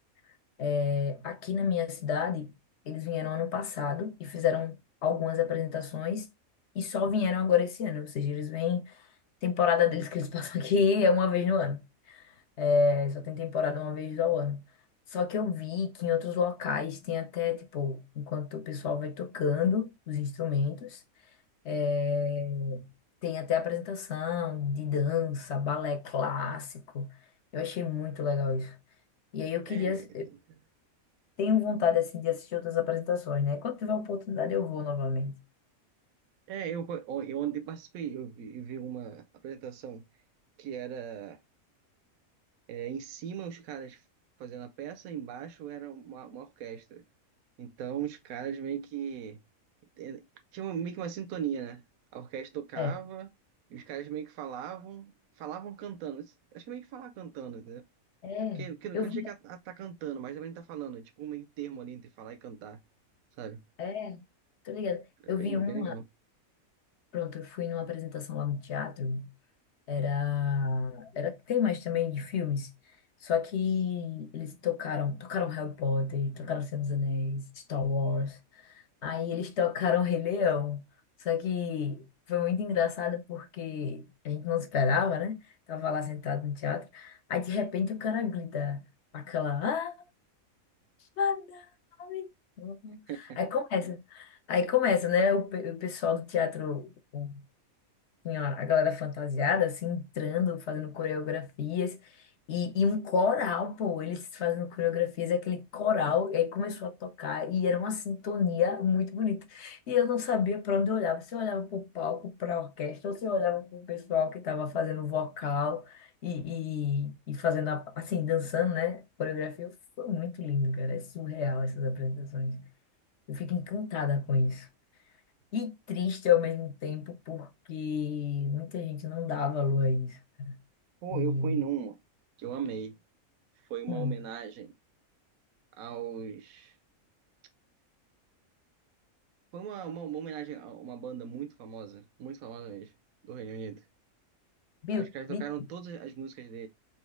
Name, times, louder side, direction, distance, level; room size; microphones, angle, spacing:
voice 1, 0.6-2.5 2.9-6.3 6.7-9.0 9.4-11.8 12.1-12.2 12.6-14.6 15.1-21.0 21.6-22.9 23.2-27.1 27.5-28.8 29.3-30.3 31.4-35.4 52.8-52.9 58.2-59.2 63.8-64.2 64.6-65.9 67.1-69.3 69.9-72.7 73.2-78.4 78.6-80.8 81.2-85.4 85.7-88.8 89.1-89.9 91.2-91.7 92.0-92.3 92.6-93.0 93.4-97.4 98.2-102.0 102.5-122.7 123.3-124.7 125.5-130.6 131.1-131.6 133.9-134.2 144.8-145.4, left 6 dB, 60° left, 0.9 m, -30 dB
voice 2, 29.7-30.1 36.5-40.0 40.6-41.4 42.7-44.0 44.4-47.0 47.6-49.4 50.0-51.8 52.1-53.3 53.7-57.8 58.5-62.8 63.4-63.6 65.4-66.0 93.1-93.4 131.0-132.0 132.4-133.0 133.7-134.7 135.8-136.7 139.5-142.9 143.2-143.8 144.9-146.7, right 8 dB, 80° right, 1.0 m, -38 dB
4.2 x 2.8 x 3.5 m
omnidirectional pair, 1.5 m